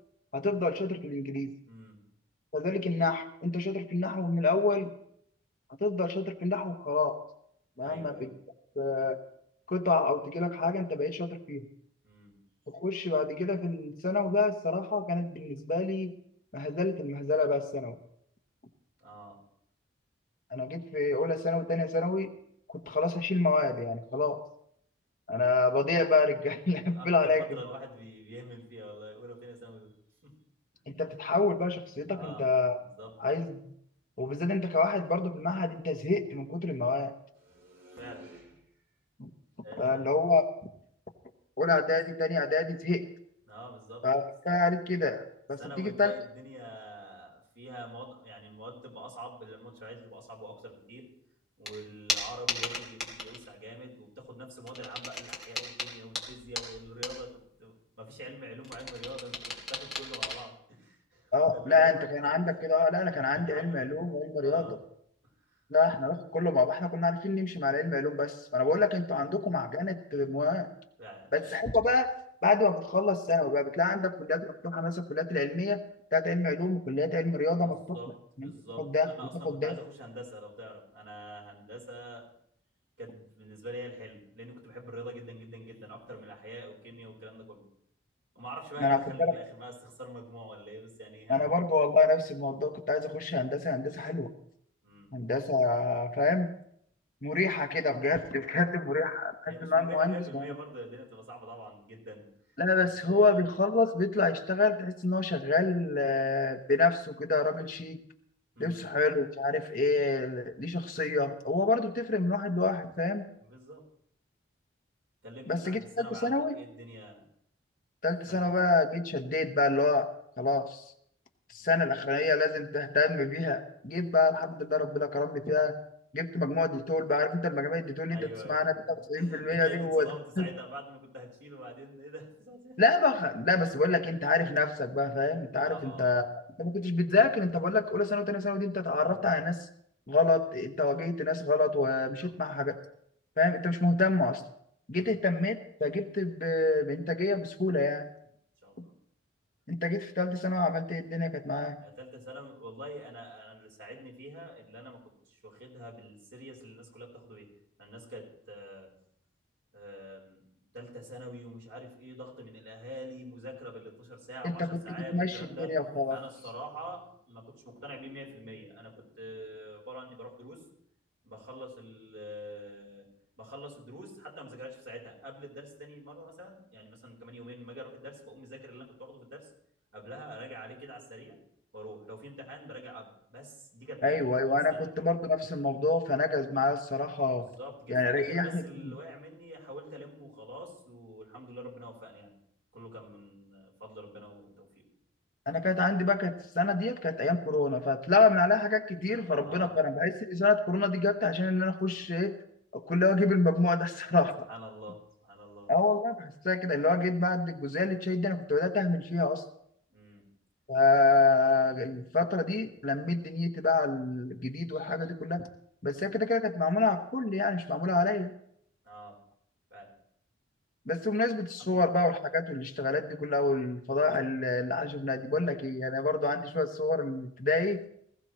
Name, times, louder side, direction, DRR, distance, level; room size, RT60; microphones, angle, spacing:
voice 1, 0.3-1.5 2.5-4.9 5.8-7.2 7.8-8.3 8.8-9.2 9.7-11.6 12.7-16.1 16.5-18.0 20.5-22.3 22.9-24.4 25.3-27.4 30.9-32.8 33.2-33.7 34.2-37.1 39.2-39.3 39.8-40.5 41.6-43.0 44.0-45.2 45.5-46.1 61.3-64.8 65.7-70.7 71.3-72.1 72.4-75.8 76.1-77.8 78.4-78.5 78.8-79.1 79.4-79.7 88.8-89.4 91.3-94.3 95.1-96.5 97.2-100.4 102.6-108.0 108.6-113.2 115.5-116.6 118.0-120.1 120.4-120.8 121.5-125.8 126.1-128.2 128.4-128.7 129.1-130.1 130.4-130.5 132.8-136.3 136.6-139.6 140.1-142.8 143.4-144.4 144.9-148.1 149.7-151.8 164.4-164.8 165.1-166.2 184.0-187.5 187.9-188.9 195.5-202.3 202.7-204.4 205.7-209.4 210.7-215.5 215.8-218.3 220.9-227.8, left 3 dB, 45° left, 4 dB, 1.1 m, -27 dB
voice 2, 1.6-2.0 7.8-8.3 12.0-12.4 19.0-19.4 26.9-29.9 30.2-30.3 32.1-32.5 32.8-33.1 37.4-38.6 39.6-40.0 43.5-44.0 45.6-51.1 51.6-62.1 63.3-63.8 64.4-64.8 65.5-65.6 71.0-71.6 77.5-78.1 78.4-82.3 83.0-87.6 88.3-91.4 94.8-95.1 99.5-102.2 103.1-103.4 108.5-108.9 113.4-113.8 115.2-117.2 118.2-118.5 121.6-121.9 128.1-132.9 135.6-136.3 139.0-139.4 142.2-142.3 144.9-145.2 148.6-148.9 151.8-157.5 157.8-158.9 159.7-160.4 160.7-165.8 166.1-170.6 171.2-173.1 173.4-179.5 179.9-181.4 181.7-184.8 187.3-192.3 192.7-194.8 199.2-199.8 204.1-205.7 209.9-210.2 218.8-219.2 219.7-219.9 221.6-221.8 225.0-225.3, equal, 75° right, -1 dB, 4.3 m, -45 dB
sound 1, 51.7-51.8 52.1-53.4 54.6-57.3 58.6-60.4, left 2 dB, ahead, 2.5 m, -36 dB
19.5 x 15.0 x 3.1 m, 0.68 s
head